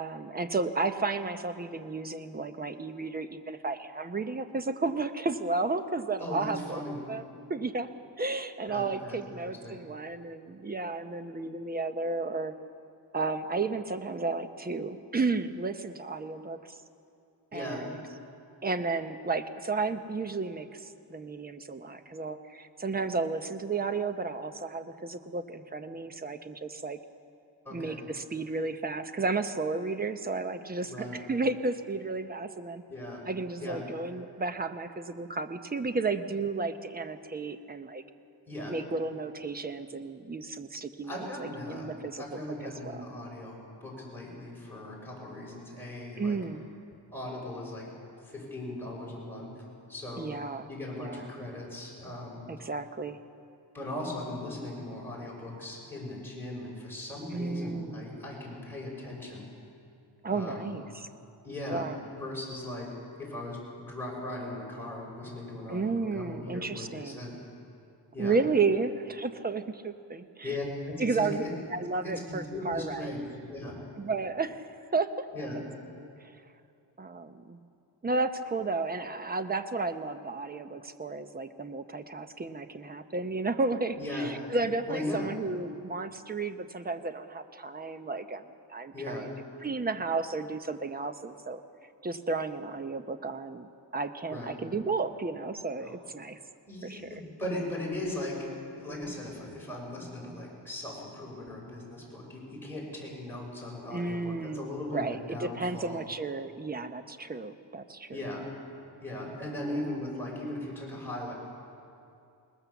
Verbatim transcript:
Um, and so I find myself even using, like, my e-reader even if I am reading a physical book as well, 'cause then Oh, I'll that's have both of funny. them. Yeah, and I'll, That like, that's take notes in interesting. one and yeah, and then read in the other, or, um, I even sometimes I like to listen to audiobooks Yeah. and and then, like so I usually mix the mediums a lot 'cause I'll sometimes I'll listen to the audio, but I'll also have the physical book in front of me so I can just, like, make Okay. the speed really fast 'cause I'm a slower reader, so I like to just Right. make the speed really fast, and then Yeah, I can just, like, yeah. go in but have my physical copy too because I do like to annotate and, like, Yeah. make little notations and use some sticky I've notes, like, gotten, in the uh I've physical book really as gotten into well. audiobooks lately for a couple of reasons. A, like, Mm. Audible is, like, fifteen dollars a month, so Yeah, you get a bunch of yeah. credits, um Exactly. but also I've been listening to more audiobooks in the gym, and for some reason, Mm. I I can pay attention. Oh, Um nice. Yeah, Yeah. versus, like, if I was dri riding in the car and listening to an audiobook, I Mm, wouldn't hear a word they interesting. said. Yeah. Really? That's so interesting. Yeah, and Because I it's was it's I love it's it for completely car rides, strange, yeah. but Yeah. that's Um, no, that's cool though, and I I that's what I love the audiobooks for is, like, the multitasking that can happen, you know, like Yeah. 'cause I'm Well, definitely yeah. someone who wants to read, but sometimes I don't have time, like, I'm I'm Yeah. trying to clean the house or do something else, and so just throwing an audiobook on, I can I Right. can do both, you know, so it's nice, for Ye sure. but it but it is, like like I said, if I if I'm listening to, like, self-improvement or a business book, you you can't take notes on an audiobook, that's a Mm, little bit of a right, it depends on downfall. what you're yeah, that's true, that's true. Yeah. Yeah, and then even with, like even if you took a highlight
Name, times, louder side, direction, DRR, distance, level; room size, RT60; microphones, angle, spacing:
voice 1, 0.0-6.8 7.1-7.2 7.5-7.9 8.2-12.5 13.1-16.8 17.5-18.0 18.6-27.0 27.7-32.8 33.3-38.0 38.7-43.0 46.2-46.7 50.2-50.7 51.0-51.2 52.5-53.2 57.3-58.1 60.2-61.1 61.7-62.0 65.7-67.2 68.2-70.6 71.0-71.4 71.7-73.1 74.0-75.3 77.0-77.6 78.0-88.4 88.7-89.3 89.6-91.6 92.0-93.7 93.9-96.4 96.8-97.2 103.9-108.2, right 3 dB, 20° right, 9 dB, 0.9 m, -33 dB
voice 2, 6.2-7.0 8.7-9.8 17.5-17.8 27.6-28.0 30.8-31.2 32.9-33.2 33.6-33.8 38.5-38.8 41.0-41.9 42.2-46.4 47.1-47.9 48.2-49.6 49.9-50.3 50.7-52.4 53.7-59.5 60.3-60.7 61.4-61.9 62.2-62.9 63.2-67.4 68.1-68.4 70.4-71.5 72.0-73.8 75.3-75.6 83.9-84.3 84.9-85.3 88.9-89.3 94.3-94.6 95.8-95.9 96.7-98.5 98.8-106.0 108.1-108.4 109.0-111.3, left 1 dB, 5° left, -4 dB, 6.1 m, -38 dB
22.0 x 20.0 x 7.1 m, 2.6 s
wide cardioid pair, 150°, 44 cm